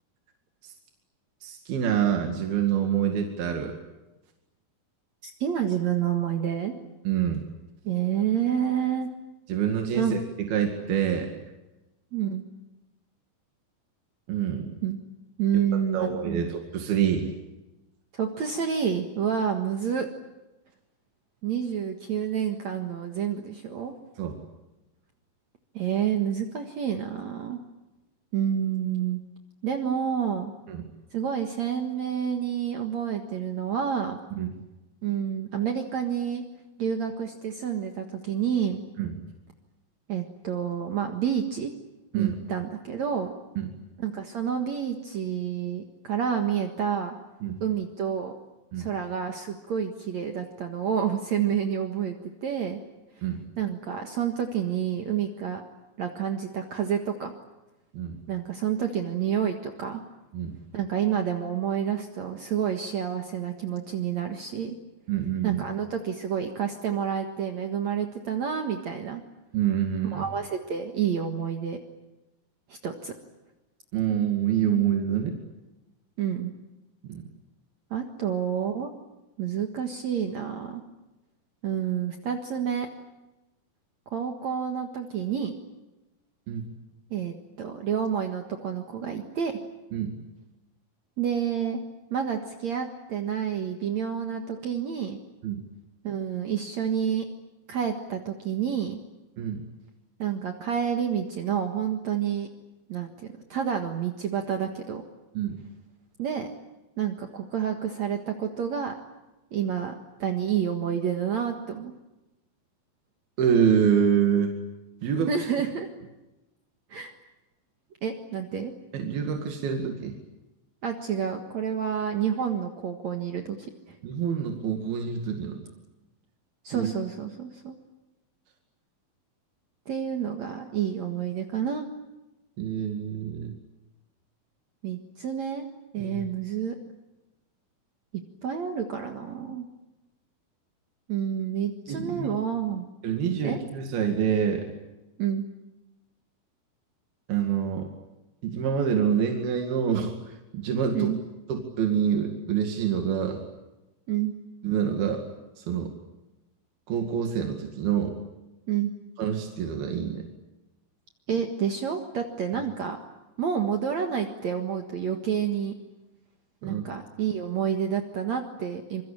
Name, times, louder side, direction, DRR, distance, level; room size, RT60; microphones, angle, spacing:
voice 1, 1.4-3.8 7.1-7.5 9.5-11.3 14.3-14.8 15.9-17.3 24.2-24.4 30.7-30.8 34.3-34.5 39.0-39.1 42.1-42.4 43.6-43.7 47.4-47.6 48.7-48.9 53.2-53.4 57.9-58.2 60.3-60.6 65.1-65.6 69.5-70.2 73.9-75.4 77.0-77.2 86.5-86.7 89.9-90.2 95.4-95.6 99.4-99.7 105.4-105.6 113.4-114.6 115.0-115.3 118.9-120.2 124.0-125.6 126.7-126.9 132.6-133.5 136.0-136.2 141.9-142.3 143.0-144.7 147.3-147.9 148.4-150.1 150.5-151.1 151.5-153.4 154.6-155.2 155.6-156.0 156.9-158.2 159.2-160.3 162.5-162.6 166.6-166.8, right 8 dB, 80° right, 3 dB, 4.1 m, -26 dB
voice 2, 5.2-6.7 7.8-9.1 9.9-10.2 12.1-12.4 14.8-15.0 15.4-16.4 18.1-20.1 21.4-23.9 25.7-27.6 28.3-29.2 29.6-30.5 31.1-34.2 35.0-36.4 36.8-38.8 40.1-41.7 42.1-43.3 44.0-47.2 47.6-48.3 48.8-52.8 53.2-53.3 53.6-55.6 56.0-57.3 58.3-60.0 60.7-64.8 65.4-69.2 70.1-71.8 72.7-73.1 76.2-76.5 77.9-78.9 79.4-80.8 81.6-82.9 84.1-85.5 87.1-89.6 91.2-91.8 92.1-95.2 96.0-97.2 97.7-99.0 100.2-102.5 102.9-105.0 106.2-106.5 107.0-109.0 109.5-109.9 110.2-111.9 115.3-115.9 116.9-117.1 118.0-118.7 120.8-123.6 123.9-124.0 126.6-127.8 129.9-131.9 134.8-135.7 135.9-136.8 138.4-139.7 141.1-142.9 143.4-143.6 145.2-145.5 150.9-151.2 154.1-154.3 158.7-158.9 161.3-163.0 163.4-165.7 166.6-169.0, right 8 dB, 55° right, 4 dB, 2.6 m, -29 dB
26.5 x 24.0 x 8.6 m, 1.0 s
omnidirectional pair, 4.3 m